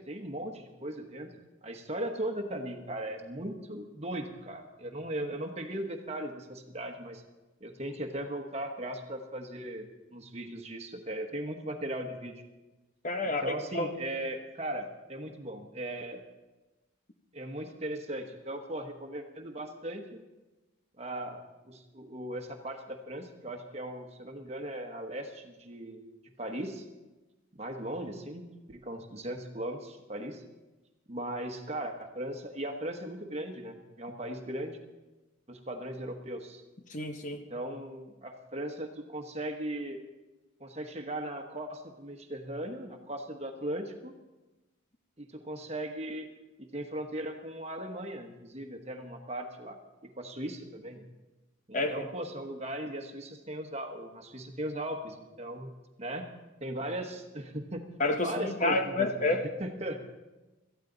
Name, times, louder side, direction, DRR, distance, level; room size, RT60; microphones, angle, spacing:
voice 1, 0.0-1.3 1.6-7.2 7.6-12.4 13.2-16.2 17.3-20.1 21.0-26.0 26.4-26.9 27.6-30.4 31.1-34.8 35.5-36.6 37.5-40.0 40.6-44.1 45.2-46.3 46.6-51.1 51.7-55.7 56.0-56.3 56.6-57.8 58.2-60.1, right 1 dB, 30° right, 4 dB, 1.2 m, -38 dB
voice 2, 13.0-13.9 36.9-37.4 51.7-52.0 58.0-59.4, left 2 dB, 35° left, 6 dB, 1.0 m, -29 dB
18.0 x 13.5 x 4.0 m, 1.1 s
head